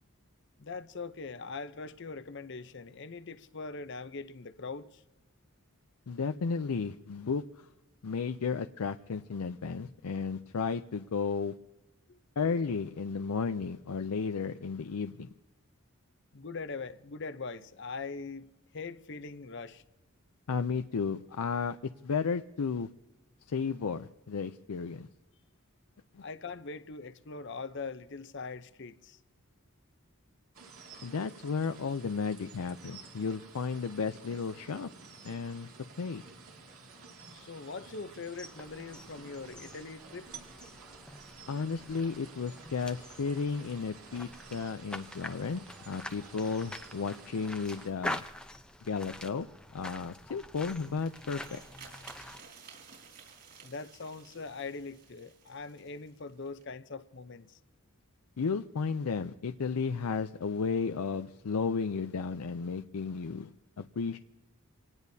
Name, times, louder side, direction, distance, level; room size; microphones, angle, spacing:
voice 1, 0.6-5.0 12.1-12.2 16.3-19.8 26.2-29.2 37.3-40.3 53.6-57.6, left 4 dB, 55° left, 0.7 m, -42 dB
voice 2, 6.1-7.7 8.0-11.5 12.4-15.3 20.5-21.8 22.0-22.9 23.5-25.1 26.1-26.2 31.0-34.9 35.2-35.7 36.0-36.2 41.5-48.2 48.8-49.5 49.7-51.6 58.4-64.2, left 5 dB, 85° left, 0.5 m, -33 dB
sound 1, 30.5-47.9, right 4 dB, 85° right, 2.3 m, -52 dB
sound 2, 38.3-52.4, left 1 dB, 5° left, 0.7 m, -45 dB
sound 3, 50.5-56.6, right 6 dB, 50° right, 6.3 m, -54 dB
27.0 x 19.0 x 2.8 m
head